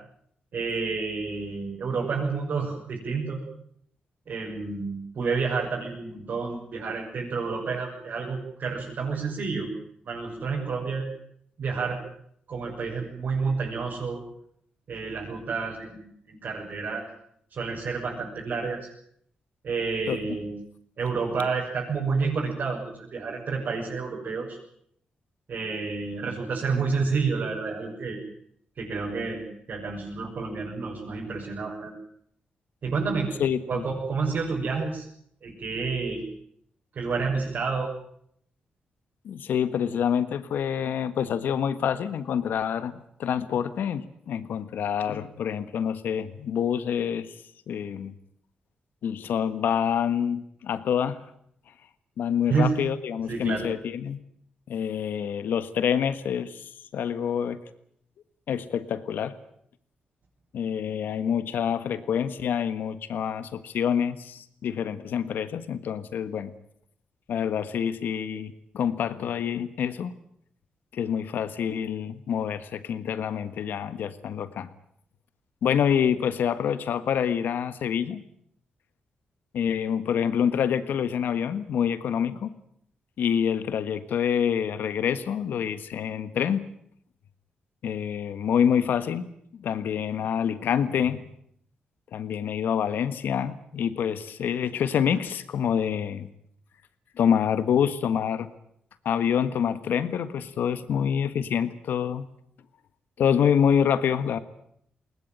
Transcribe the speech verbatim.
Eh, Europa es un mundo distinto. Eh, pude viajar también un montón, viajar dentro de Europa es, es algo que resulta muy sencillo. Para nosotros en Colombia, viajar como el país es muy montañoso, eh, las rutas en, en carretera suelen ser bastante largas. Eh, Europa está como muy bien conectado, entonces viajar entre países europeos eh, resulta ser muy sencillo, la verdad, es algo que, que creo que, que acá nosotros los colombianos nos, nos impresiona bastante. Y cuéntame, Sí. ¿cómo, cómo han sido tus viajes? Eh, ¿Qué, qué lugares has visitado? Sí, precisamente fue, pues ha sido muy fácil encontrar transporte, encontrar, por ejemplo, no sé, buses, eh, son, van a toda, van muy rápido, digamos Sí, que no se claro. detienen. Eh, los trenes es algo ex- espectacular. Eh, hay mucha frecuencia, hay muchas opciones, diferentes empresas, entonces, bueno, la verdad sí, sí, comparto ahí eso, que es muy fácil moverse aquí internamente ya, ya estando acá. Bueno, y pues he aprovechado para ir a Sevilla. Eh, un- por ejemplo, un trayecto lo hice en avión, muy económico, y el trayecto de regreso lo hice en tren, eh, muy, muy fácil. También a Alicante, también he ido a Valencia, y pues he hecho ese mix como de tomar bus, tomar avión, tomar tren, pero pues todo es muy eficiente, todo, todo es muy, muy rápido, la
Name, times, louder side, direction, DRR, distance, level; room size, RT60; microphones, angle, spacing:
voice 1, 0.5-3.4 4.3-9.7 10.0-11.0 11.6-12.0 12.5-14.2 14.9-17.0 17.5-18.8 19.6-20.6 21.0-24.6 25.5-28.2 28.7-31.9 32.8-33.3 33.7-35.0 35.4-36.2 36.9-37.9 52.5-52.8 53.3-53.7, right 4 dB, 65° right, -4 dB, 6.8 m, -29 dB
voice 2, 33.4-33.9 39.2-47.3 47.7-48.1 49.0-51.2 52.2-54.2 54.7-57.6 58.5-59.3 60.5-66.5 67.3-70.1 70.9-74.7 75.6-78.2 79.5-82.5 83.2-86.7 87.8-91.2 92.1-96.3 97.2-98.5 99.0-102.3 103.2-104.4, left 8 dB, 80° left, 12 dB, 1.6 m, -27 dB
21.5 x 19.5 x 9.1 m, 0.70 s
cardioid pair, 75°, 3 cm